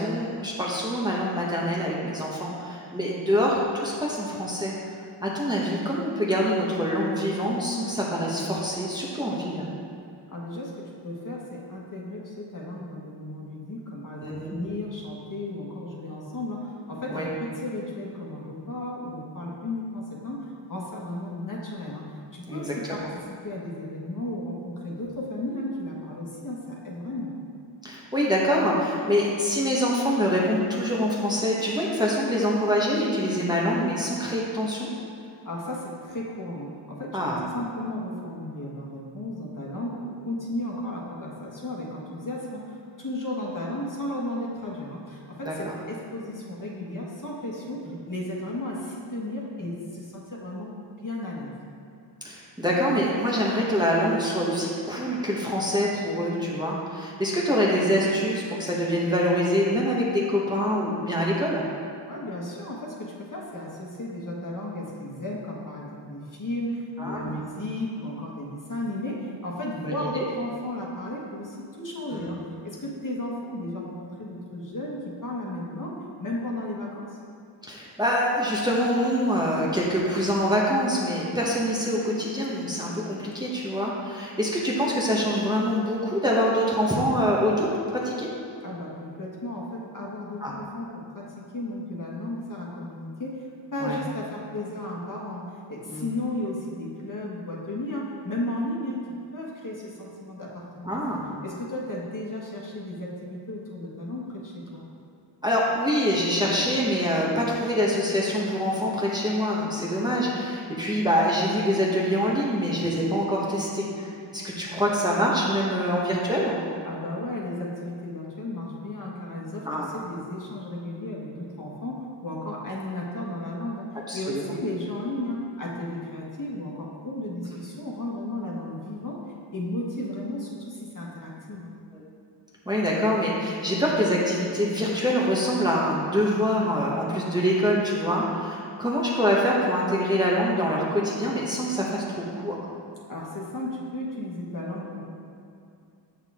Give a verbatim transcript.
Je parle souvent ma langue maternelle avec mes enfants, mais dehors, tout se passe en français. À ton avis, comment on peut garder notre langue vivante sans que ça paraisse forcé, surtout en ville? Alors déjà, ce que tu peux faire, c'est intégrer, tu sais, ta langue dans des moments ludiques, comme par exemple Mhm. lire, chanter ou encore jouer ensemble, hein. En fait, un Ouais. petit rituel comme un repas où on parle uniquement cette langue rend ça vraiment naturel, hein. Tu peux aussi Exactement. participer à des événements ou rencontrer d'autres familles hein, qui la parlent aussi, hein, ça aide vraiment. Oui, d'accord, mais si mes enfants me répondent toujours en français, tu vois une façon de les encourager à utiliser ma langue, mais sans créer de tension? Alors ça, c'est très courant, hein. En fait, tu peux Ah, simplement reformuler leur réponse dans ta langue ou continuer encore la conversation avec enthousiasme, hein, toujours dans ta langue, sans leur demander de traduire, hein. En fait, cette d'accord. exposition régulière, sans pression, les aide vraiment à s'y tenir et se sentir vraiment bien à l'aise. D'accord, mais moi j'aimerais que la langue soit aussi cool que le français pour eux, tu vois. Est-ce que tu aurais des astuces pour que ça devienne valorisé, même avec des copains ou bien à l'école? Oui, bien sûr. En fait, ce que tu peux faire, c'est associer déjà ta langue à ce qu'ils aiment, comme par exemple les films, la Ah, musique ou encore des dessins animés. En fait, bonne voir d'autres idée. enfants la parler peut aussi tout changer, hein. Est-ce que tes enfants ont déjà rencontré d'autres jeunes qui parlent la même langue, même pendant les vacances? Bah, justement, non, heu, quelques cousins en vacances, mais personne ici au quotidien, donc c'est un peu compliqué, tu vois? Est-ce que tu penses que ça change vraiment beaucoup d'avoir d'autres enfants, heu, autour pour pratiquer? Ah bah complètement. En fait, avoir d'autres enfants Ah, pour pratiquer montre que la langue sert à communiquer, pas juste à ouais. faire plaisir à un parent. Et Mmh. sinon, il y a aussi des clubs ou ateliers, hein, même en ligne, hein, qui peuvent créer ce sentiment d'appartenance, hein. Est-ce que Ah! toi, tu as déjà cherché des activités autour de ta langue près de chez toi? Alors oui, j'ai cherché, mais heu, pas trouvé d'association pour enfants près de chez moi, donc c'est dommage. Et puis, bah, j'ai vu des ateliers en ligne, mais je les ai pas encore testés. Est-ce que tu crois que ça marche même, heu, en virtuel? Ah bah ouais, les activités virtuelles marchent bien, hein, car elles offrent, tu sais, Ah, des échanges réguliers avec d'autres enfants ou encore animateurs dans la langue, hein. Et aussi absolument. les jeux en ligne, hein, ateliers créatifs ou encore groupes de discussion rendent vraiment la langue vivante et motivent vraiment, surtout si c'est interactif, hein. Oui, d'accord, mais j'ai peur que les activités virtuelles ressemblent à un devoir, heu, en plus de l'école, tu vois? Comment je pourrais faire pour intégrer la langue dans leur quotidien, mais sans que ça fasse trop court? Alors c'est simple, tu peux utiliser ta langue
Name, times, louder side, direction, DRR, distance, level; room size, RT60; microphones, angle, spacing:
voice 1, 0.0-4.7 5.2-9.7 14.2-14.5 17.1-17.3 22.5-22.7 27.8-34.9 37.1-37.4 45.4-45.7 52.2-61.6 67.0-67.4 69.8-70.2 72.1-72.3 77.6-88.3 90.4-90.5 93.8-94.0 95.9-96.0 100.8-101.3 105.4-116.6 119.6-119.9 124.1-124.4 131.9-132.0 132.7-142.0 142.3-142.6, equal, 10° right, -5 dB, 1.1 m, -25 dB
voice 2, 10.3-20.4 20.7-22.0 22.3-23.0 23.4-27.3 35.4-42.6 43.0-47.8 48.1-50.7 51.0-51.5 62.1-72.4 72.6-77.1 88.6-91.3 91.5-95.4 95.7-99.0 99.3-101.0 101.4-104.8 116.8-119.7 119.9-129.2 129.5-131.7 143.1-145.0, left 1 dB, 40° left, -3 dB, 1.4 m, -34 dB
7.5 x 6.3 x 3.6 m, 2.5 s
wide cardioid pair, 75°, 46 cm